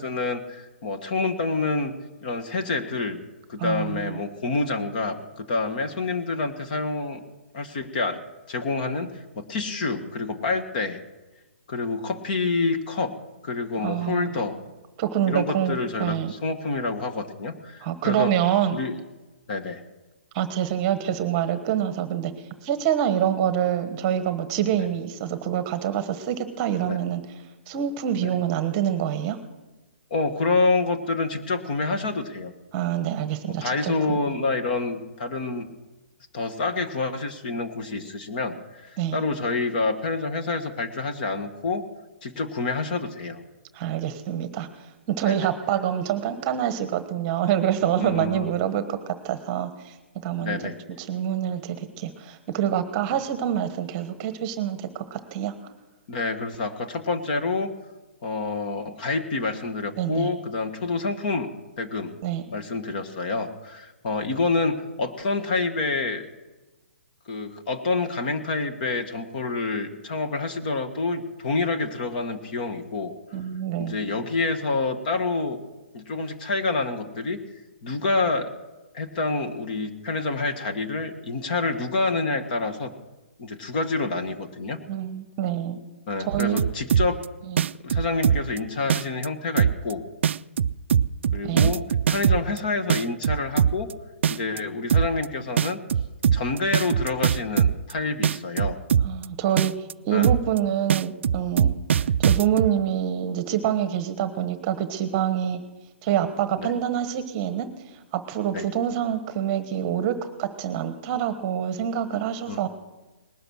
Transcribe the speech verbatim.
는 뭐 창문 닦는 이런 세제들, 그 다음에 아. 뭐 고무장갑, 그 다음에 손님들한테 사용할 수 있게 제공하는 뭐 티슈, 그리고 빨대, 그리고 커피 컵, 그리고 뭐 아. 홀더 저 근데 이런 궁, 것들을 저희가 네. 소모품이라고 하거든요. 아, 그러면 우리, 네네. 아 죄송해요. 계속 말을 끊어서. 근데 세제나 이런 거를 저희가 뭐 집에 네. 이미 있어서 그걸 가져가서 쓰겠다 이러면은 소모품 비용은 안 드는 거예요? 어 그런 것들은 직접 구매하셔도 돼요. 아, 네, 알겠습니다. 다이소나 이런 다른 더 싸게 구하실 수 있는 곳이 있으시면 네. 따로 저희가 편의점 회사에서 발주하지 않고 직접 구매하셔도 돼요. 알겠습니다. 저희 아빠가 엄청 깐깐하시거든요. 그래서 음. 많이 물어볼 것 같아서 제가 먼저 네네. 좀 질문을 드릴게요. 그리고 아까 하시던 말씀 계속 해주시면 될 것 같아요. 네, 그래서 아까 첫 번째로 어, 가입비 말씀드렸고, 그 다음 초도 상품 대금 네. 말씀드렸어요. 어, 이거는 어떤 타입의, 그, 어떤 가맹 타입의 점포를 창업을 하시더라도 동일하게 들어가는 비용이고, 음, 네. 이제 여기에서 따로 조금씩 차이가 나는 것들이 누가 해당 우리 편의점 할 자리를 인차를 누가 하느냐에 따라서 이제 두 가지로 나뉘거든요. 음, 네. 네, 저희... 그래서 직접 사장님께서 임차하시는 형태가 있고, 그리고 네. 편의점 회사에서 임차를 하고 이제 우리 사장님께서는 전대로 들어가시는 타입이 있어요. 아, 저희 이 네. 부분은 음, 저희 부모님이 이제 지방에 계시다 보니까 그 지방이 저희 아빠가 판단하시기에는 앞으로 네. 부동산 금액이 오를 것 같진 않다라고 생각을 하셔서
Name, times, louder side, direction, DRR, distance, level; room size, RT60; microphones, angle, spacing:
voice 1, 0.0-1.9 2.2-3.2 3.5-7.2 7.5-8.2 8.5-11.0 11.7-13.2 13.4-14.6 15.3-18.3 18.7-18.9 19.5-19.8 24.7-24.8 26.9-27.0 28.2-28.3 30.1-32.5 33.6-35.7 36.3-41.8 42.2-43.4 45.2-45.5 48.0-48.5 50.4-50.7 56.1-57.7 58.2-61.5 61.8-62.1 62.5-66.3 67.3-73.1 73.8-75.6 75.9-77.4 77.8-78.5 78.9-82.9 83.4-84.8 86.1-87.2 87.8-90.0 91.3-93.9 94.3-95.8 96.3-98.8 100.1-100.3 101.9-102.1 106.6-106.7 108.5-108.6 112.5-112.6, left 3 dB, 40° left, 7 dB, 1.6 m, -27 dB
voice 2, 3.6-4.2 13.8-14.4 15.0-16.3 17.8-18.8 20.3-22.3 22.6-27.2 27.7-29.4 32.7-34.2 39.0-39.2 43.7-44.7 45.1-49.9 50.2-50.6 51.0-55.6 60.0-60.3 62.2-62.5 73.3-74.0 84.9-85.8 86.3-86.6 87.5-87.7 91.4-91.7 99.0-101.7 102.2-105.6 106.0-107.7 108.1-112.7, right 10 dB, 25° right, 10 dB, 1.2 m, -26 dB
sound 1, 86.3-87.2 87.6-88.6 88.9-89.3 89.6-89.9 90.2-92.6 92.9-93.9 94.2-94.6 94.9-95.2 95.6-97.9 98.2-99.2 99.6-99.9 100.2-100.6 100.9-102.7, right 8 dB, 65° right, 0.4 m, -21 dB
19.5 x 11.0 x 6.4 m, 1.1 s
hypercardioid pair, 165°, 7 cm